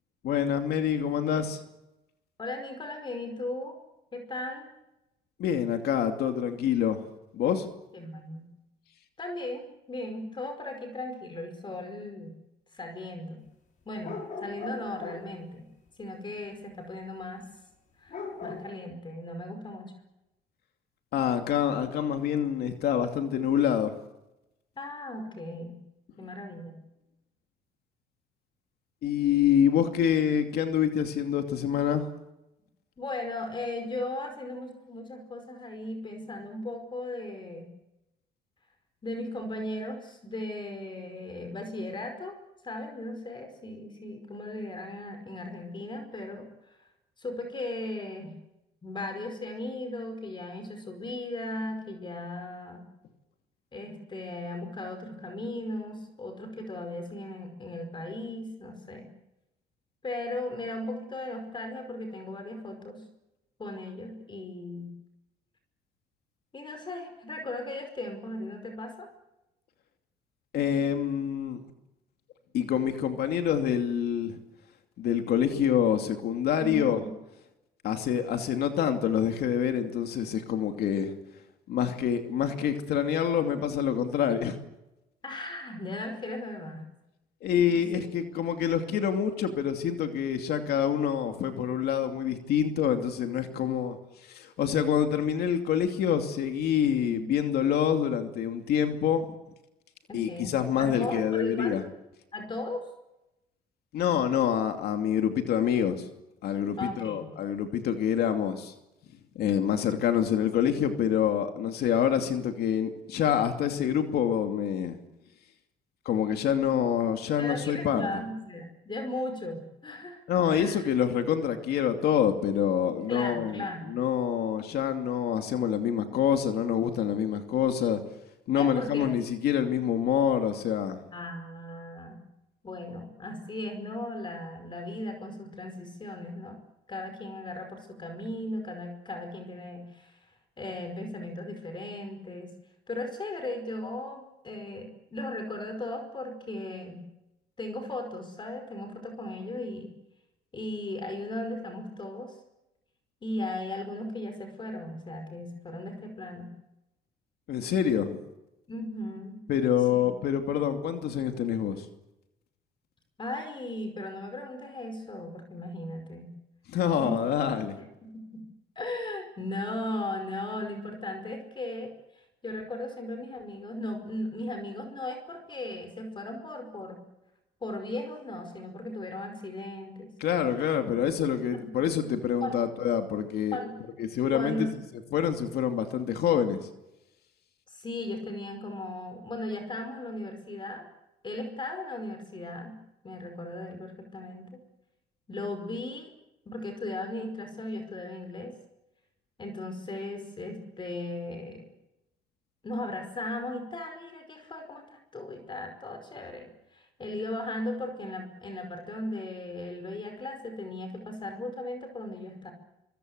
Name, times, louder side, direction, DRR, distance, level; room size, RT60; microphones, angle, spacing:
voice 1, 0.2-1.6 5.4-7.0 7.3-7.7 21.1-23.9 29.0-32.0 70.5-71.6 72.5-74.4 75.0-77.0 77.8-81.1 81.7-84.6 87.4-94.0 94.2-99.2 100.1-101.8 103.9-106.1 106.4-108.7 109.3-115.0 116.0-118.1 120.3-128.0 128.5-131.0 157.5-158.2 159.5-161.9 166.7-167.8 180.2-183.6 184.0-184.7 185.1-186.6, left 9 dB, 70° left, 6 dB, 2.7 m, -26 dB
voice 2, 2.4-3.8 4.1-4.7 7.9-8.5 9.2-12.3 12.7-13.4 13.8-14.1 14.4-15.7 16.0-17.4 18.0-19.9 24.8-25.8 26.2-26.8 33.0-37.7 39.0-42.4 42.6-46.5 47.2-48.3 48.8-52.9 53.7-59.1 60.0-63.0 63.6-64.9 66.5-69.1 76.6-77.1 85.2-86.9 87.7-88.0 97.0-97.4 100.1-101.8 102.3-102.9 106.8-107.3 117.4-120.9 123.1-124.0 128.6-129.2 131.1-132.2 132.6-136.6 136.9-140.1 140.6-142.5 142.9-147.0 147.6-149.9 150.5-152.3 153.2-156.5 158.7-159.4 159.9-160.2 163.2-166.3 167.0-167.2 167.4-168.4 168.7-177.0 177.6-180.1 181.5-181.8 182.4-182.6 183.5-183.8 184.3-184.7 187.7-190.8 191.2-192.8 193.0-194.6 195.3-196.1 196.4-198.6 199.4-201.6 202.6-212.5, left 2 dB, 30° left, 7 dB, 5.1 m, -37 dB
sound 1, 14.0-15.3 18.1-18.7, left 4 dB, 50° left, 6.3 m, -38 dB
24.0 x 24.0 x 8.0 m, 0.92 s
cardioid pair, 110°, 17 cm